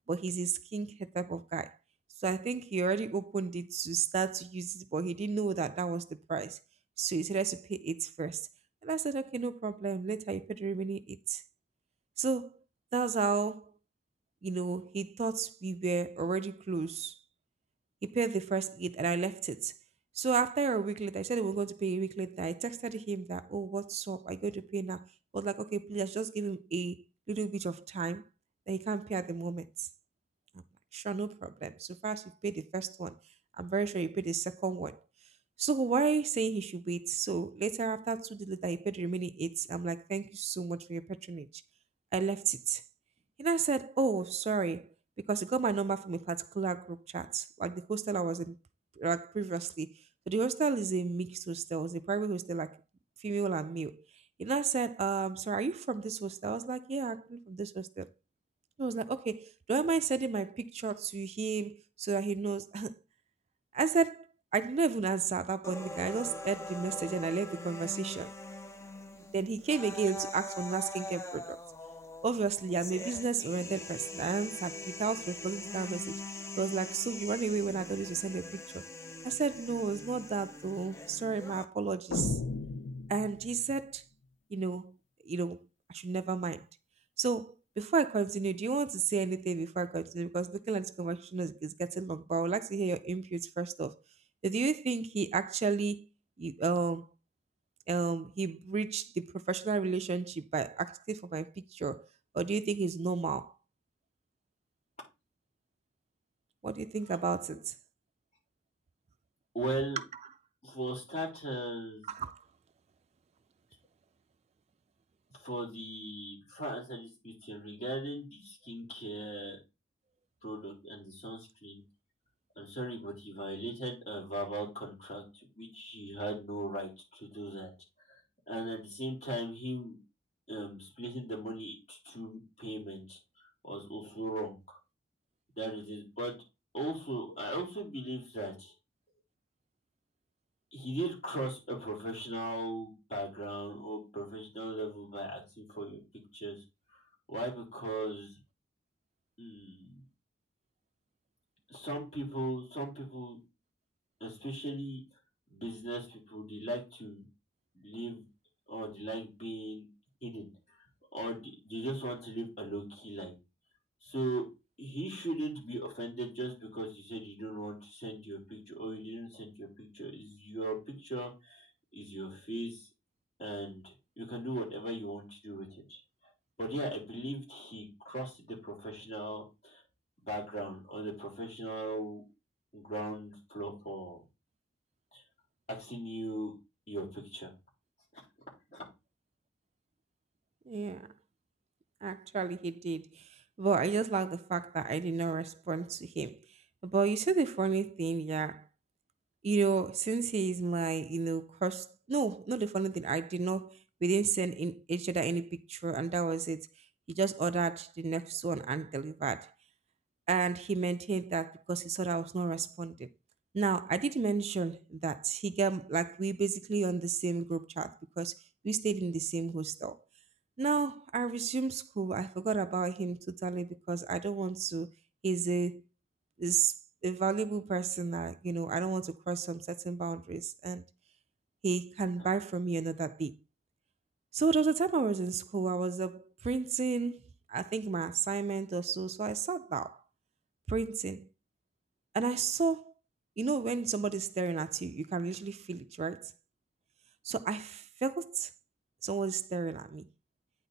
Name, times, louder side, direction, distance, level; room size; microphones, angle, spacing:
voice 1, 0.1-1.8 2.2-6.6 7.0-8.5 8.8-11.4 12.2-12.6 12.9-13.7 14.4-17.2 18.1-19.7 20.2-28.3 28.7-29.9 30.9-33.2 33.6-35.0 35.6-41.5 42.1-42.8 43.4-44.9 45.3-48.6 49.0-49.9 50.3-52.8 53.2-54.0 54.4-58.1 58.8-63.0 63.7-64.3 64.5-68.3 69.3-71.6 72.2-76.2 76.6-78.8 79.2-82.4 83.1-84.0 84.5-84.9 85.3-85.6 85.9-86.7 87.2-94.0 94.4-96.1 96.4-97.1 97.9-102.1 102.3-103.5 106.6-107.7 112.1-112.4 190.7-191.1 192.0-193.3 193.6-196.4 196.8-198.6 199.4-206.7 207.1-209.5 210.3-213.1 213.5-220.0 220.6-224.9 225.2-225.8 226.4-226.7 227.0-230.8 231.6-233.4 234.3-237.2 237.5-240.0 240.7-241.3 242.1-242.9 243.4-246.3 247.2-248.5 249.0-250.1, right 5 dB, 35° right, 0.3 m, -32 dB
sound 1, 65.6-81.7, left 2 dB, 15° left, 0.5 m, -43 dB
sound 2, 82.1-83.7, left 4 dB, 90° left, 0.5 m, -35 dB
voice 2, 109.5-110.0 110.6-112.0 115.3-119.6 120.4-121.8 122.6-127.7 128.1-128.2 128.5-130.0 130.5-134.8 135.6-136.4 136.7-138.7 140.7-146.0 146.3-146.6 146.9-147.0 147.3-148.4 149.4-150.0 151.7-153.4 154.2-155.0 155.5-157.3 157.7-158.2 158.7-159.9 160.2-160.5 161.1-163.3 164.0-164.4 164.8-171.7 171.9-172.9 173.4-176.0 176.6-179.8 180.2-182.2 182.7-184.2 185.1-185.2 185.7-186.5 186.9-187.5 188.1-188.2 188.7-188.9 232.2-232.3, right 1 dB, 40° left, 3.3 m, -39 dB
9.1 x 4.1 x 4.0 m
head